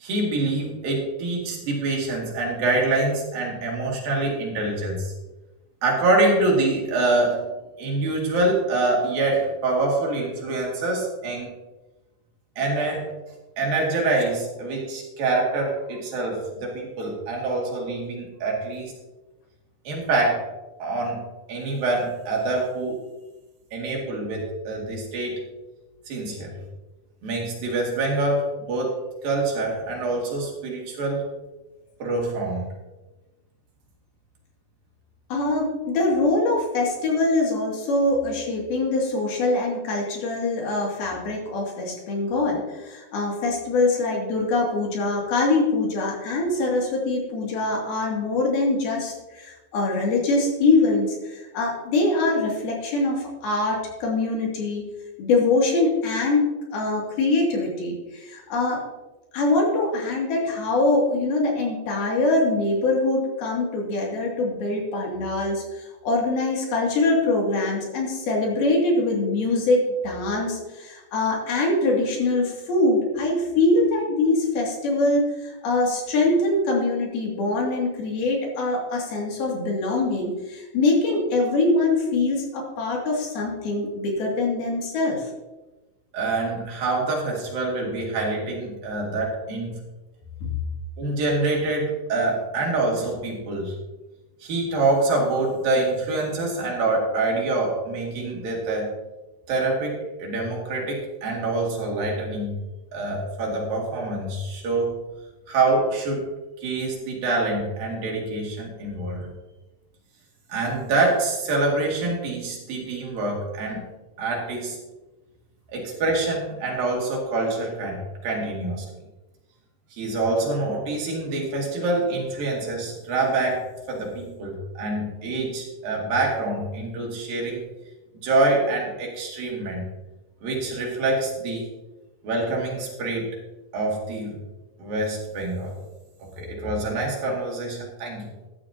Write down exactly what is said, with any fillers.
He believed it teach the patience and guidelines and emotionally intelligence. According to the uh, individual uh, yet powerful influences and ener- energize which character itself, the people, and also leaving at least impact on anyone other who enable with uh, the state sincere makes the West Bengal both culture and also spiritual profound. Uh, the role of festival is also uh, shaping the social and cultural uh, fabric of West Bengal. Uh, festivals like Durga Puja, Kali Puja, and Saraswati Puja are more than just uh, religious events. Uh, they are reflection of art, community, devotion, and uh, creativity. Uh, I want to add that how you know the entire neighborhood come together to build pandals, organize cultural programs, and celebrate it with music, dance, uh, and traditional food. I feel that these festivals uh, strengthen community bond and create a, a sense of belonging, making everyone feels a part of something bigger than themselves. And how the festival will be highlighting uh, that in, in generated uh, and also people. He talks about the influences and our idea of making the, the therapeutic, democratic, and also lightening uh, for the performance show how should case the talent and dedication involved. And that celebration teaches the teamwork and artist expression and also culture con- continuously. He is also noticing the festival influences drawback for the people and age uh, background into sharing joy and extremement, which reflects the welcoming spirit of the West Bengal. Okay, it was a nice conversation. Thank you.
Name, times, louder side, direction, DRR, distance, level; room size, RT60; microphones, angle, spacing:
voice 1, 0.0-5.1 5.8-7.5 7.8-11.5 12.6-13.0 13.6-18.9 19.9-20.4 20.8-21.2 21.5-23.0 23.7-25.4 26.1-26.5 27.2-31.2 32.0-32.7 86.1-89.8 91.0-93.8 94.4-98.9 99.5-102.6 102.9-105.0 105.5-106.3 106.6-109.3 110.5-113.9 114.2-114.8 115.7-118.0 118.2-118.8 119.9-127.6 128.2-129.9 130.4-131.7 132.2-133.3 133.7-134.4 134.8-135.7 136.2-138.3, right 2 dB, 70° right, -2 dB, 4.0 m, -25 dB
voice 2, 35.3-54.8 55.2-56.4 56.7-58.8 59.3-85.3 90.4-90.5, left 2 dB, 80° left, -2 dB, 4.3 m, -23 dB
14.0 x 11.0 x 2.8 m, 1.1 s
omnidirectional pair, 4.3 m